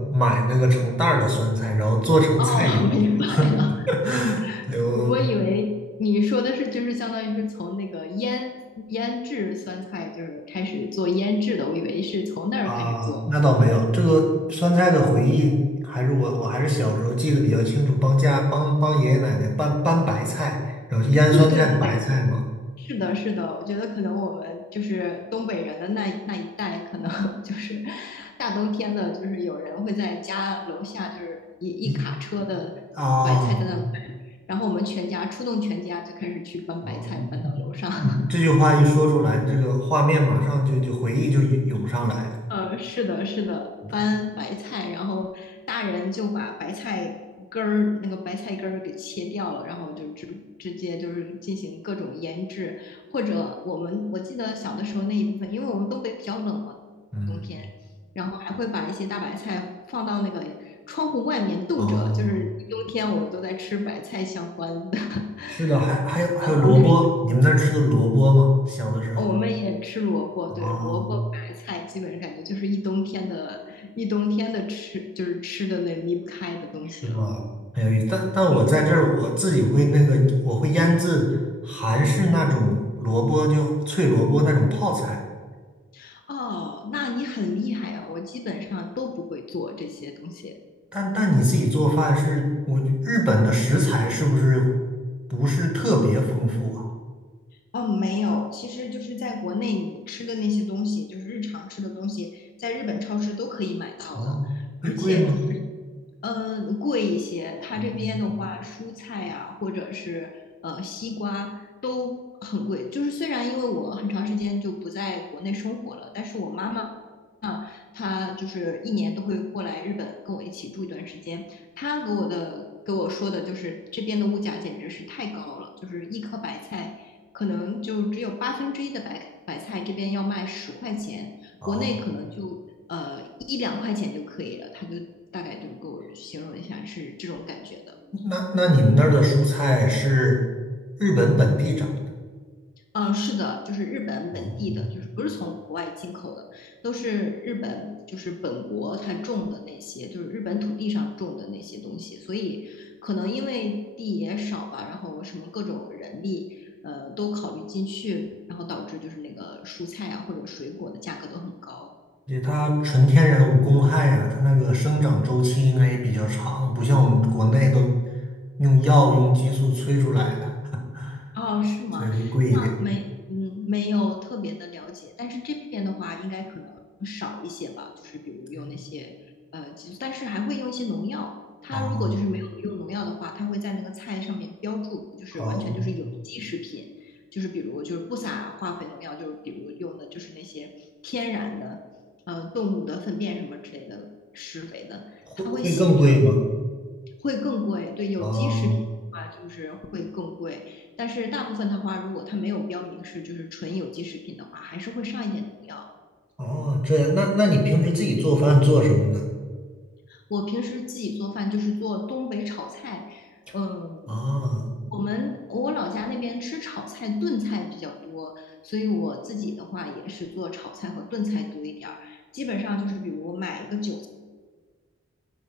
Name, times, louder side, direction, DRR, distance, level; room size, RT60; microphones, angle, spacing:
voice 1, 0.1-3.0 3.4-3.5 3.9-5.1 12.7-15.6 15.8-22.4 31.8-32.0 33.0-33.6 36.8-37.5 38.0-42.4 57.1-57.5 61.8-62.2 65.6-69.2 70.6-71.1 77.0-77.4 77.7-81.4 81.6-85.2 90.9-94.7 95.3-96.8 104.1-104.5 104.8-105.4 107.8-108.0 131.6-131.8 138.1-140.4 141.0-141.9 144.5-144.7 162.3-167.9 168.6-170.5 170.9-171.2 172.0-172.7 178.6-178.7 181.7-182.2 185.4-185.8 195.4-196.4 198.2-198.8 206.4-209.2 214.1-214.7, left 1 dB, 5° right, -1 dB, 0.9 m, -20 dB
voice 2, 2.4-3.9 4.4-13.2 21.3-22.0 22.8-32.7 33.2-34.1 34.5-38.3 42.5-47.2 47.5-56.8 57.3-57.7 58.2-65.8 66.4-66.9 69.2-77.2 85.9-90.6 97.7-105.6 106.2-110.3 110.6-116.9 117.4-132.6 132.9-137.8 142.9-156.5 156.8-161.9 171.3-179.1 179.5-181.4 181.6-186.8 187.3-190.7 191.0-191.8 192.3-194.1 194.3-195.1 195.4-196.2 197.2-198.8 199.1-205.9 210.1-213.3 213.5-214.2 214.9-224.1, left 4 dB, 45° left, 6 dB, 0.3 m, -29 dB
5.2 x 4.4 x 5.4 m, 1.5 s
head